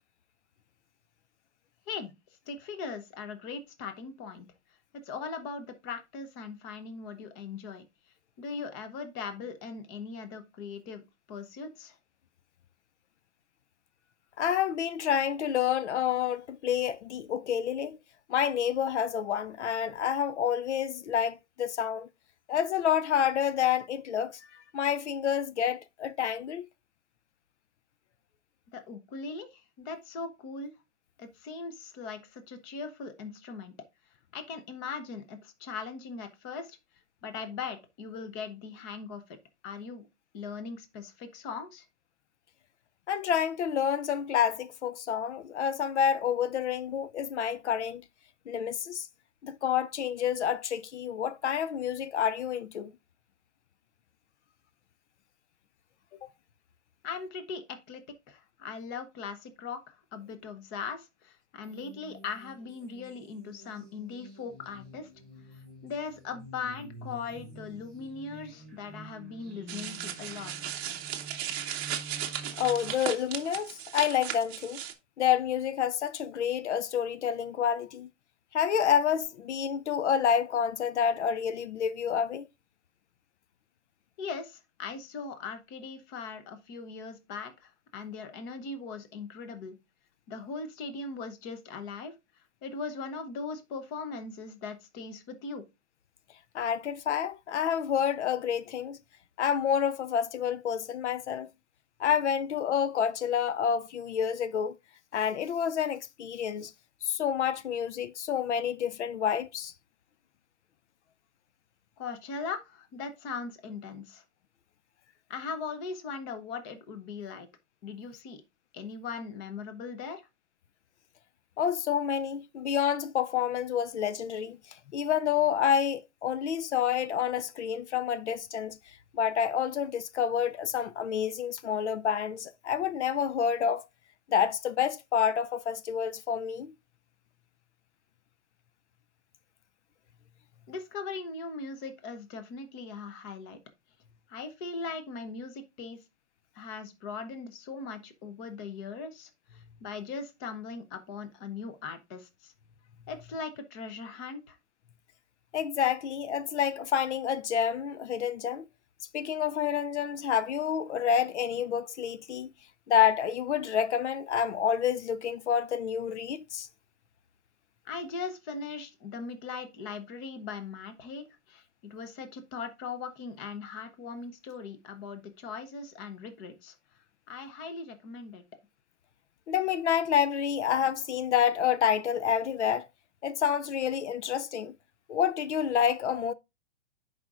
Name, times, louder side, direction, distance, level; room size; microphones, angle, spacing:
voice 1, 2.5-4.5 5.0-7.8 8.4-11.0 11.3-12.0 28.7-30.7 31.2-33.7 34.3-36.8 37.2-39.4 39.6-40.1 40.3-41.9 57.0-58.0 58.3-65.1 65.5-70.7 84.2-89.8 90.3-92.1 92.6-95.6 112.0-114.2 115.3-117.5 117.8-118.4 118.7-120.3 140.7-143.6 144.3-146.0 146.5-152.5 153.1-154.6 167.8-176.8 177.3-178.4, left 5 dB, 20° left, 0.7 m, -39 dB
voice 2, 14.4-18.0 18.3-22.1 22.5-26.7 43.1-48.0 48.5-49.1 49.4-52.9 56.2-56.3 72.6-74.8 75.2-78.1 78.5-82.5 96.5-99.0 99.4-101.5 102.0-104.7 105.1-106.7 107.0-109.7 121.6-133.9 134.3-136.7 155.5-158.6 159.1-162.5 162.9-166.7 179.5-182.9 183.2-184.7 185.1-186.3, left 8 dB, 75° left, 0.6 m, -28 dB
sound 1, 61.6-72.9, right 1 dB, ahead, 2.2 m, -49 dB
sound 2, 69.7-74.9, right 10 dB, 20° right, 0.8 m, -36 dB
10.5 x 4.9 x 2.4 m
hypercardioid pair, 160°, 35 cm